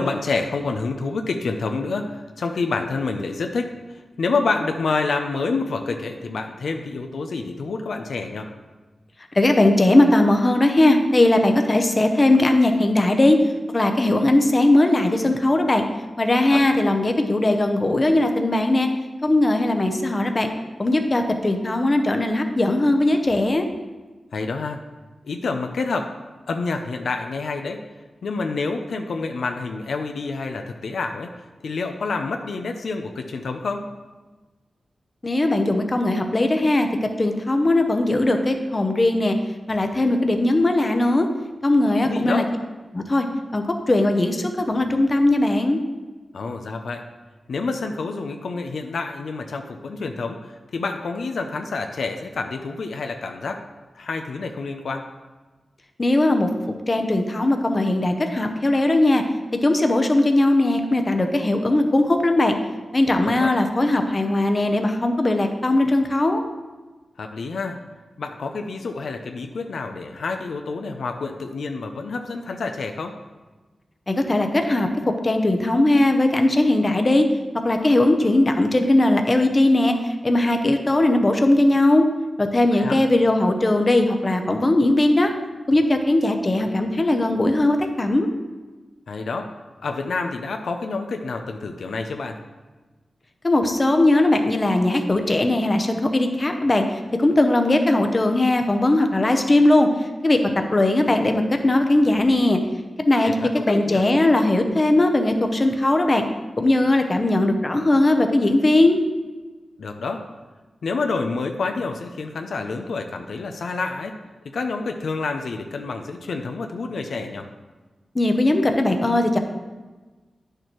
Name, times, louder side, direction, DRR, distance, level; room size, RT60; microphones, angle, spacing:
voice 1, 0.0-3.7 4.2-8.5 16.4-16.7 24.3-24.8 25.2-26.1 26.5-27.8 28.2-31.3 31.6-33.8 42.0-42.4 46.3-47.0 47.5-53.6 53.9-55.1 63.2-63.6 67.2-67.8 68.2-73.2 82.7-83.0 89.1-89.5 89.8-92.4 103.2-104.0 109.8-110.2 110.8-114.2 114.4-117.5, left 4 dB, 80° left, 5 dB, 0.6 m, -28 dB
voice 2, 9.3-13.4 13.7-15.8 16.2-18.9 19.2-20.5 20.8-23.6 35.2-39.3 39.7-41.3 41.6-42.4 42.9-43.3 43.5-45.8 56.0-56.5 56.9-59.2 59.6-62.5 62.9-66.4 74.1-74.9 75.2-77.3 77.6-79.9 80.2-82.1 82.4-85.3 85.7-88.3 93.4-96.8 97.2-99.9 100.2-102.6 103.0-103.4 103.7-106.2 106.6-109.0 118.1-119.4, left 1 dB, 30° left, 5 dB, 0.7 m, -19 dB
10.0 x 6.6 x 3.1 m, 1.2 s
wide cardioid pair, 100°, 0 cm